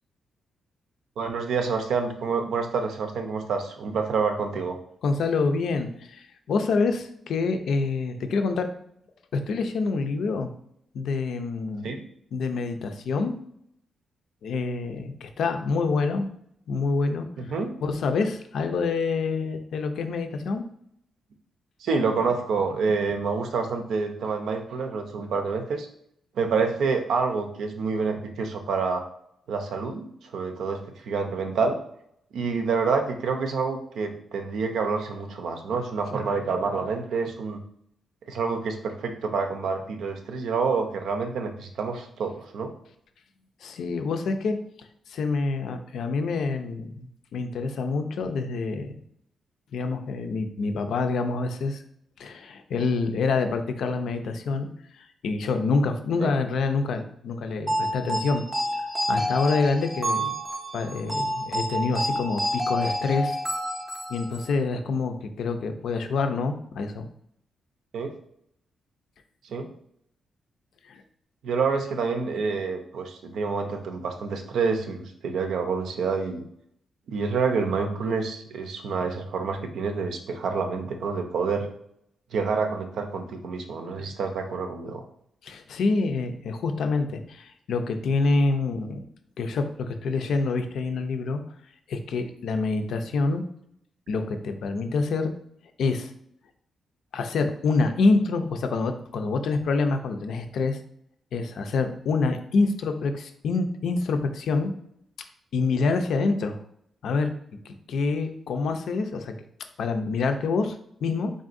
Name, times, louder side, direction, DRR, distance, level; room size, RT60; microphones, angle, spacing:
voice 1, 1.2-4.8 11.8-12.0 17.4-17.7 21.8-25.9 26.4-29.0 29.5-31.8 32.3-37.6 38.3-42.7 56.2-56.3 67.9-68.1 69.4-69.7 71.4-76.5 77.1-81.7 82.3-85.0, right 4 dB, 80° right, 4 dB, 0.6 m, -28 dB
voice 2, 5.0-8.7 9.3-10.5 10.9-11.9 12.3-13.4 14.4-16.3 16.7-17.3 17.8-20.6 43.6-44.6 45.1-48.9 49.7-51.8 52.2-54.7 55.0-58.4 58.8-60.3 60.7-63.4 64.1-67.1 70.8-71.0 85.4-89.1 89.4-91.4 91.9-93.4 94.1-95.3 95.8-96.1 97.1-100.8 101.3-104.7 105.5-106.6 107.0-107.3 107.7-109.4 109.8-110.8 111.0-111.3, left 4 dB, 70° left, 7 dB, 0.4 m, -26 dB
sound 1, 57.7-64.5, equal, 15° right, 0.5 m, -29 dB
3.9 x 3.6 x 2.5 m, 0.72 s
wide cardioid pair, 160°, 0 cm